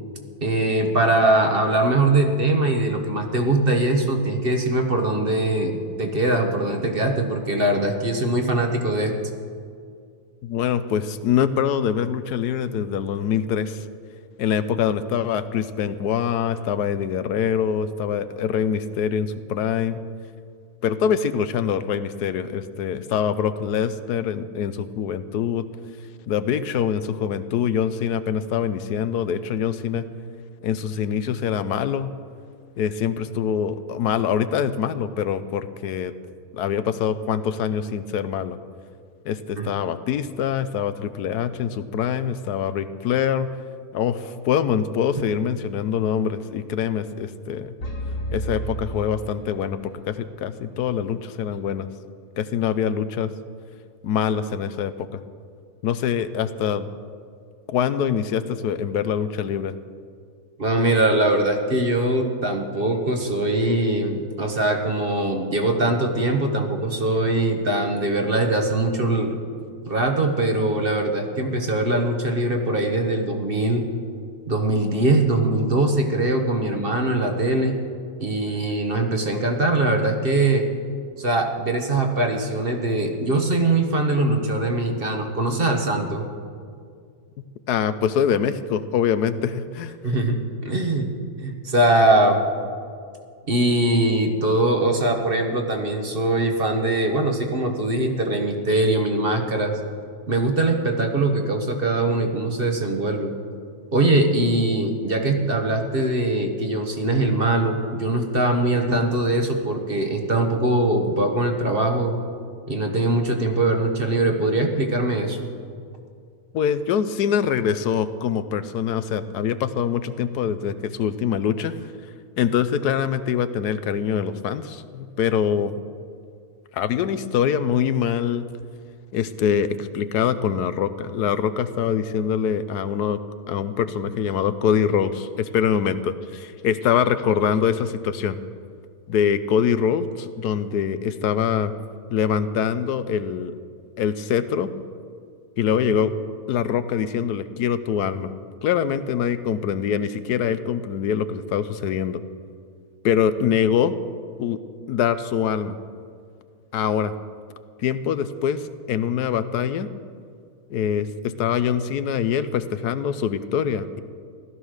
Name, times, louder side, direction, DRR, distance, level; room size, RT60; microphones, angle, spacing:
voice 1, 0.4-9.1 39.6-39.7 60.6-69.4 69.9-73.9 74.5-77.8 78.2-80.6 81.2-86.3 90.0-91.1 91.4-92.4 93.5-99.7 100.3-103.3 103.9-112.2 112.7-115.5, right 2 dB, 40° right, 4 dB, 1.4 m, -22 dB
voice 2, 10.4-13.8 14.4-20.0 20.8-25.7 26.3-30.1 30.6-32.1 32.8-36.1 36.5-38.6 39.2-43.6 43.9-47.7 48.3-51.9 52.4-53.3 54.0-55.2 55.8-56.9 57.7-59.8 87.7-89.9 116.5-121.9 122.4-125.8 126.7-128.5 129.1-133.2 133.5-138.4 139.1-141.7 142.1-143.5 144.0-144.7 145.6-146.1 146.5-148.3 148.6-152.2 153.0-153.9 154.4-154.6 154.9-155.8 156.7-157.1 157.8-159.9 160.7-164.0, left 8 dB, 80° left, 12 dB, 1.2 m, -24 dB
sound 1, 47.8-49.9, right 1 dB, 50° left, 1.8 m, -31 dB
15.5 x 12.5 x 6.5 m, 2.2 s
omnidirectional pair, 1.7 m